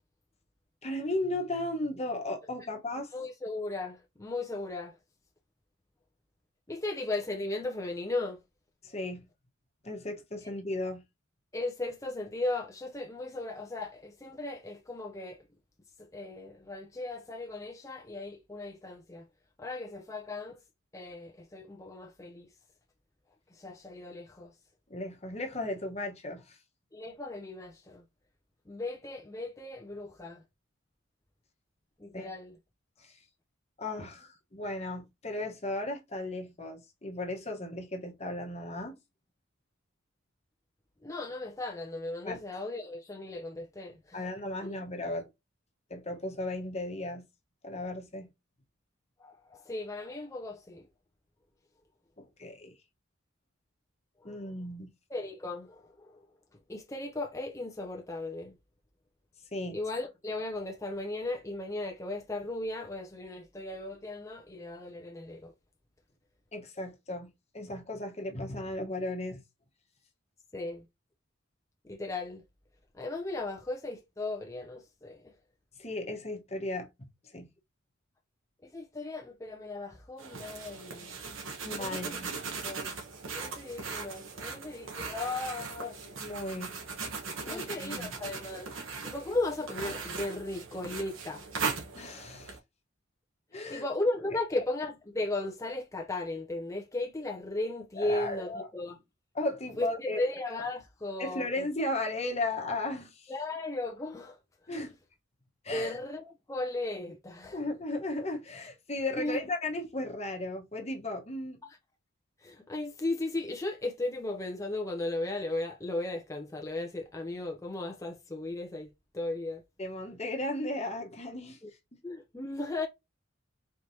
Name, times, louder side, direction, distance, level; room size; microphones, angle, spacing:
voice 1, 0.8-3.1 8.8-9.3 9.8-11.0 24.9-26.6 32.1-32.3 33.0-33.2 33.8-39.0 42.2-42.4 44.1-45.3 45.9-47.2 47.6-48.3 52.2-52.7 54.2-54.9 59.5-59.8 66.5-69.4 75.8-77.5 81.6-82.3 86.2-86.7 87.4-88.1 91.9-92.6 93.5-93.8 98.0-98.7 99.3-100.2 101.2-103.3 104.7-104.9 105.6-106.0 107.5-111.6 119.8-121.6, left 2 dB, 30° left, 1.1 m, -35 dB
voice 2, 3.1-5.0 6.7-8.4 11.5-15.4 16.0-19.2 19.6-20.6 20.9-22.5 23.5-24.5 26.9-28.0 28.7-30.4 32.0-32.6 41.0-44.3 44.6-44.8 49.2-50.9 54.2-54.4 55.1-56.2 56.7-58.6 59.7-65.5 70.5-70.8 71.8-72.4 73.0-75.2 78.6-81.2 81.7-82.2 82.6-82.9 83.3-86.0 87.4-88.7 89.0-91.5 93.7-99.0 99.8-101.5 103.3-104.4 104.7-104.8 105.7-107.6 109.2-109.4 112.4-119.6 121.6-121.7 122.0-122.9, left 2 dB, 15° left, 0.5 m, -36 dB
sound 1, 80.2-92.6, right 4 dB, 70° right, 1.1 m, -39 dB
4.5 x 3.3 x 2.7 m
head